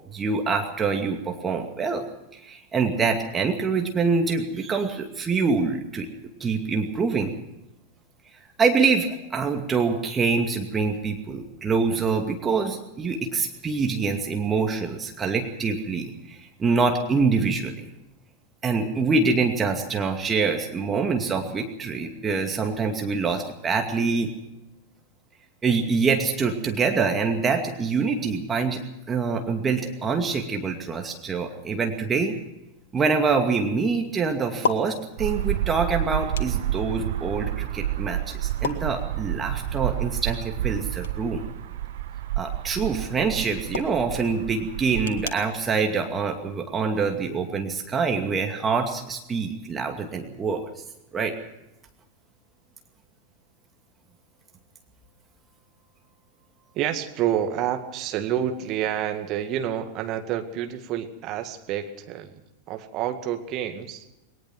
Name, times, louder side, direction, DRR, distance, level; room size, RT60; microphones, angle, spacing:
voice 1, 0.1-2.1 2.3-6.1 6.4-7.3 8.6-17.8 18.6-24.3 25.6-28.8 29.1-32.3 32.9-41.4 42.4-50.7 51.1-51.3, right 4 dB, 20° right, 3 dB, 2.4 m, -25 dB
sound 1, 31.9-47.1, left 5 dB, 60° left, 2.0 m, -39 dB
sound 2, 35.2-45.3, right 13 dB, 55° right, 1.4 m, -30 dB
voice 2, 56.7-62.4 62.7-64.1, right 10 dB, 35° right, 7 dB, 2.0 m, -28 dB
21.5 x 19.5 x 6.1 m, 0.91 s
figure-of-eight pair, 90°, 0 cm